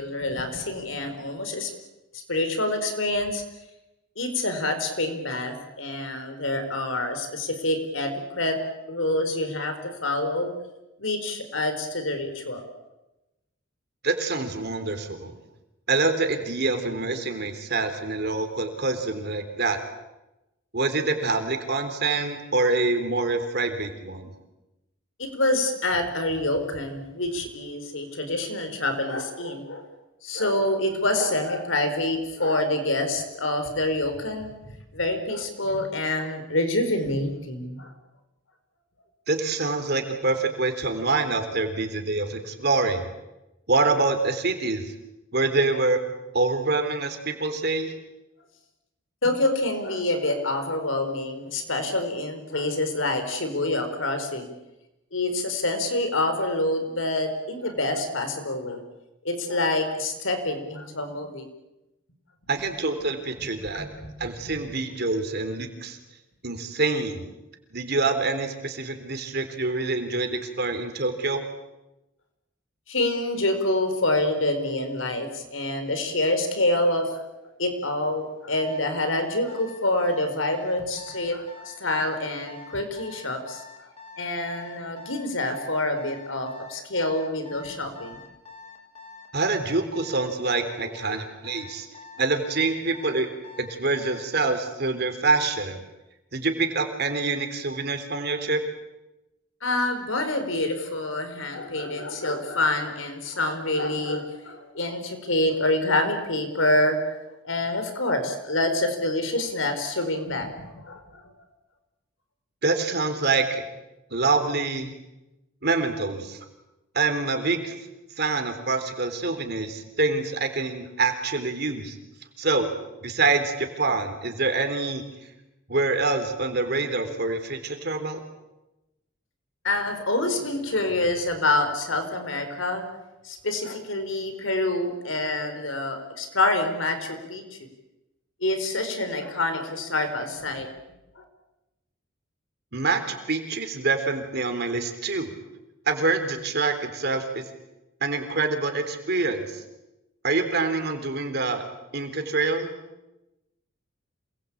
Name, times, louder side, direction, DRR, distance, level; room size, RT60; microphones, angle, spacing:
voice 1, 0.0-1.7 2.1-3.4 4.2-10.5 11.0-12.7 25.2-29.9 30.2-34.6 34.9-37.9 49.2-54.5 55.1-58.8 59.2-61.4 63.7-64.1 64.5-64.6 72.9-77.3 77.6-83.9 84.2-88.2 90.8-91.2 99.6-107.2 107.4-110.5 110.7-111.2 129.6-132.8 133.2-137.7 138.4-140.7 141.2-141.3, left 2 dB, 85° left, 8 dB, 4.8 m, -27 dB
voice 2, 14.0-15.3 15.9-19.8 20.7-24.3 39.3-43.0 43.7-45.0 45.3-46.0 46.3-47.9 62.5-63.9 64.2-66.0 66.4-67.3 67.7-71.4 89.3-91.9 92.2-93.3 93.6-95.8 96.3-98.6 112.6-113.6 114.1-115.0 115.6-116.4 116.9-117.7 118.2-122.0 122.4-122.7 123.0-125.0 125.7-128.2 142.7-145.3 145.9-147.4 148.0-149.6 150.2-151.6 151.9-152.7, right 3 dB, 55° right, 7 dB, 3.8 m, -26 dB
Alarm, 78.5-94.3, left 4 dB, 35° left, 5.0 m, -45 dB
27.5 x 21.5 x 8.7 m, 0.98 s
head